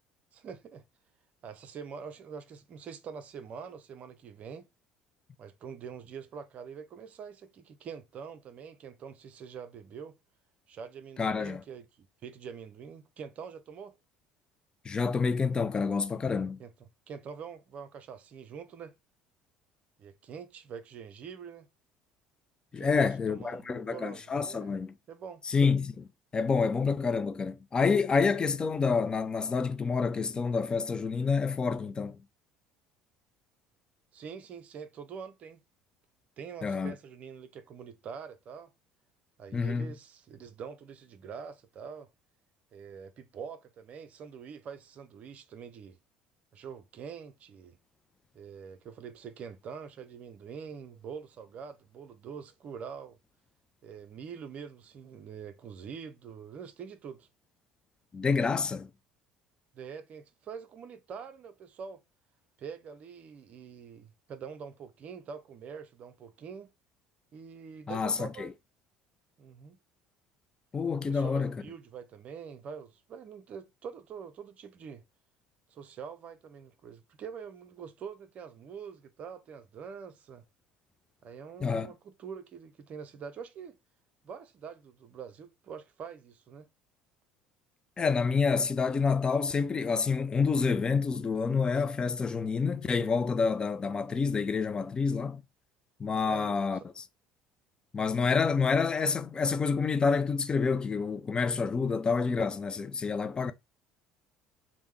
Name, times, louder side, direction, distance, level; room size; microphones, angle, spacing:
voice 1, 0.3-0.8 1.4-4.7 5.4-10.1 10.7-13.9 16.6-18.9 20.0-21.7 22.8-24.8 25.1-25.4 34.1-35.6 36.4-38.7 39.4-42.1 42.7-46.0 46.5-47.8 48.3-53.2 53.8-57.3 59.7-62.0 62.6-66.7 67.3-68.5 69.4-69.8 70.9-75.0 75.7-80.4 81.2-83.8 84.2-86.7 96.2-96.9, right 6 dB, 45° right, 0.5 m, -45 dB
voice 2, 11.2-11.6 14.8-16.6 22.7-24.9 25.4-26.1 26.3-32.2 36.6-36.9 39.5-39.9 58.1-58.9 67.9-68.5 70.7-71.6 81.6-81.9 88.0-95.4 96.0-97.0 97.9-103.5, left 5 dB, 30° left, 0.4 m, -28 dB
3.3 x 2.1 x 3.1 m
hypercardioid pair, 60°, 3 cm